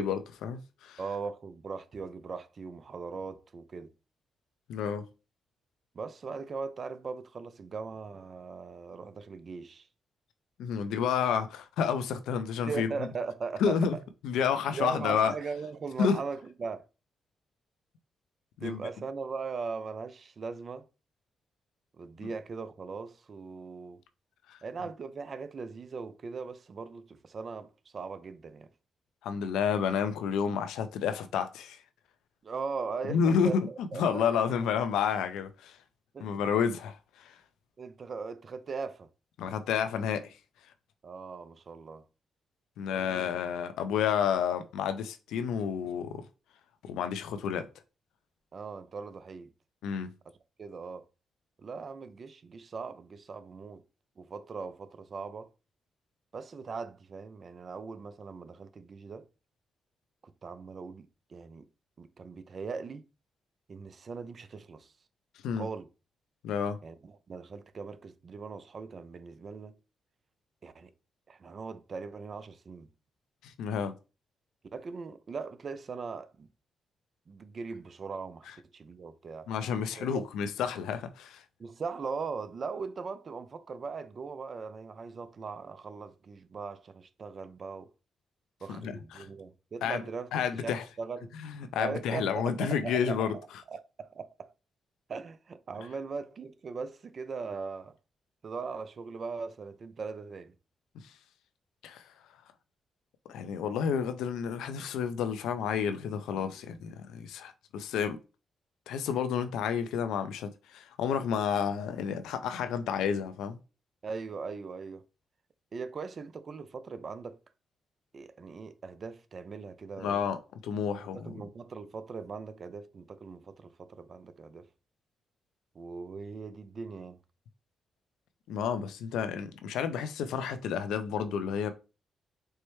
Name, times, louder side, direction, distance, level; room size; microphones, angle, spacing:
voice 1, 0.0-1.0 4.7-5.1 10.6-13.1 13.6-14.0 14.2-15.3 16.0-16.2 18.6-18.8 22.2-22.3 24.5-24.6 29.2-31.8 33.1-35.8 36.2-37.4 39.4-40.3 42.8-46.2 46.8-47.7 49.8-50.1 65.4-65.7 66.4-66.8 73.4-73.9 79.5-81.4 88.8-89.3 89.8-90.0 90.3-90.8 91.4-93.3 101.8-102.0 103.3-108.2 108.9-113.6 120.0-120.4 120.6-121.3 128.5-131.7, left 7 dB, 85° left, 0.4 m, -30 dB
voice 2, 1.0-3.9 5.9-9.9 12.7-14.0 14.7-16.8 18.6-20.9 22.0-24.0 24.6-28.7 32.4-34.5 36.1-36.3 37.8-39.1 41.0-42.1 42.9-43.3 48.5-49.5 50.6-51.0 51.6-53.8 54.2-55.5 56.3-59.3 60.2-61.7 62.0-63.1 63.7-64.9 65.5-65.9 66.8-69.8 70.6-70.9 71.3-72.9 74.7-76.5 77.3-78.5 78.7-79.5 80.0-80.2 81.6-87.9 88.6-91.3 91.8-94.3 95.1-98.0 98.4-100.5 114.0-115.0 115.7-117.4 118.1-120.2 121.0-124.7 125.7-127.2, right 5 dB, 55° right, 0.4 m, -39 dB
4.4 x 2.1 x 3.1 m
supercardioid pair, 55°, 0 cm